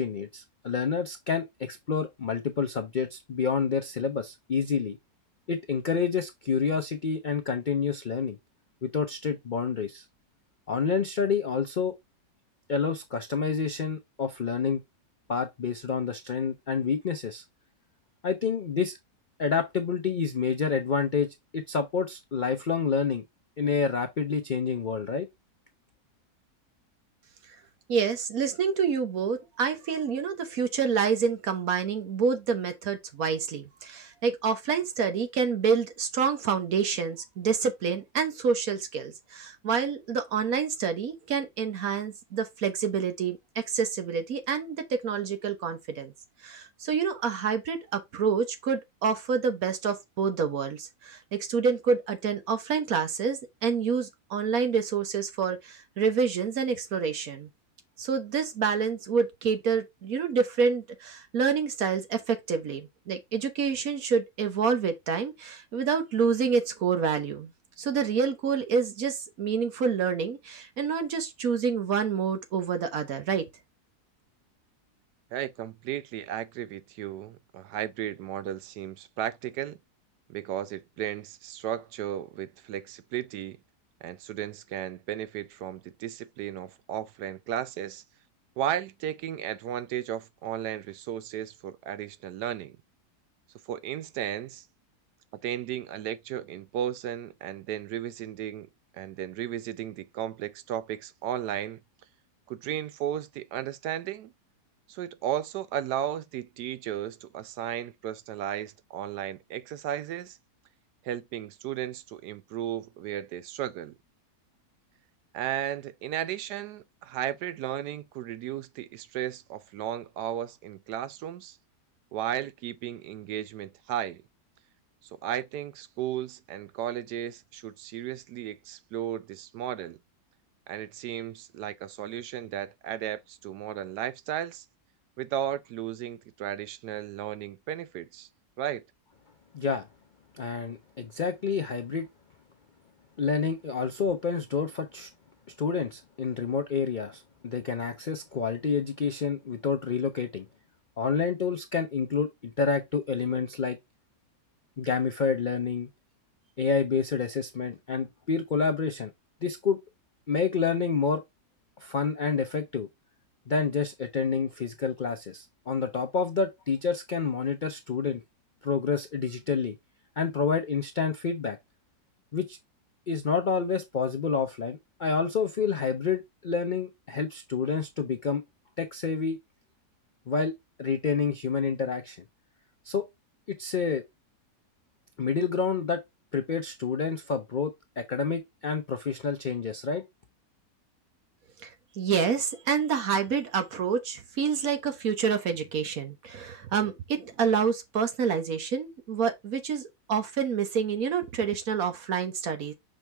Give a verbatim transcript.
needs. Learners can explore multiple subjects beyond their syllabus easily. It encourages curiosity and continuous learning without strict boundaries. Online study also allows customization of learning path based on the strength and weaknesses. I think this adaptability is major advantage. It supports lifelong learning in a rapidly changing world, right? Yes, listening to you both, I feel you know the future lies in combining both the methods wisely. Like offline study can build strong foundations, discipline, and social skills, while the online study can enhance the flexibility, accessibility, and the technological confidence. So, you know, a hybrid approach could offer the best of both the worlds. Like student could attend offline classes and use online resources for revisions and exploration. So this balance would cater you know different learning styles effectively. Like education should evolve with time without losing its core value. So the real goal is just meaningful learning and not just choosing one mode over the other, right? I completely agree with you. A hybrid model seems practical because it blends structure with flexibility, and students can benefit from the discipline of offline classes while taking advantage of online resources for additional learning. So, for instance, attending a lecture in person and then revisiting and then revisiting the complex topics online could reinforce the understanding. So it also allows the teachers to assign personalized online exercises, helping students to improve where they struggle. And in addition, hybrid learning could reduce the stress of long hours in classrooms while keeping engagement high. So I think schools and colleges should seriously explore this model, and it seems like a solution that adapts to modern lifestyles without losing the traditional learning benefits, right? Yeah, and exactly hybrid learning also opens door for ch- students in remote areas. They can access quality education without relocating. Online tools can include interactive elements like gamified learning, A I based assessment, and peer collaboration. This could make learning more fun and effective than just attending physical classes. On the top of that, teachers can monitor student progress digitally and provide instant feedback, which is not always possible offline. I also feel hybrid learning helps students to become tech savvy while retaining human interaction. So it's a middle ground that prepares students for both academic and professional changes, right? Yes, and the hybrid approach feels like a future of education. Um, it allows personalization, wha- which is often missing in you know traditional offline studies.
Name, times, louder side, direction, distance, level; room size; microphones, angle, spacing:
voice 1, 0.0-5.0 5.5-8.4 8.8-10.1 10.7-11.9 12.7-14.8 15.3-17.4 18.2-19.0 19.4-23.2 23.6-25.3 139.5-139.9 140.3-142.1 143.2-145.1 145.6-150.5 151.0-153.8 154.8-155.9 156.6-159.1 159.4-159.8 160.3-161.2 161.8-162.9 163.5-168.2 168.6-169.8 170.2-171.6 172.3-172.6 173.1-178.4 178.8-179.4 180.3-180.5 180.8-182.2 182.8-183.1 183.5-184.0 185.2-186.0 186.3-190.0, left 6 dB, 75° left, 0.4 m, -28 dB
voice 2, 27.9-46.1 46.4-57.5 58.0-67.5 67.8-73.4 191.6-191.7 192.0-202.7, right 6 dB, 60° right, 1.4 m, -28 dB
voice 3, 75.3-79.8 80.3-83.6 84.0-88.0 88.6-92.8 93.7-94.6 95.4-98.7 98.9-101.8 102.5-104.3 104.9-110.4 111.0-113.9 115.3-121.6 122.1-124.2 125.2-130.0 130.7-134.6 135.2-138.3 138.6-138.8, right 11 dB, 80° right, 1.2 m, -34 dB
6.4 x 4.4 x 3.4 m
omnidirectional pair, 1.8 m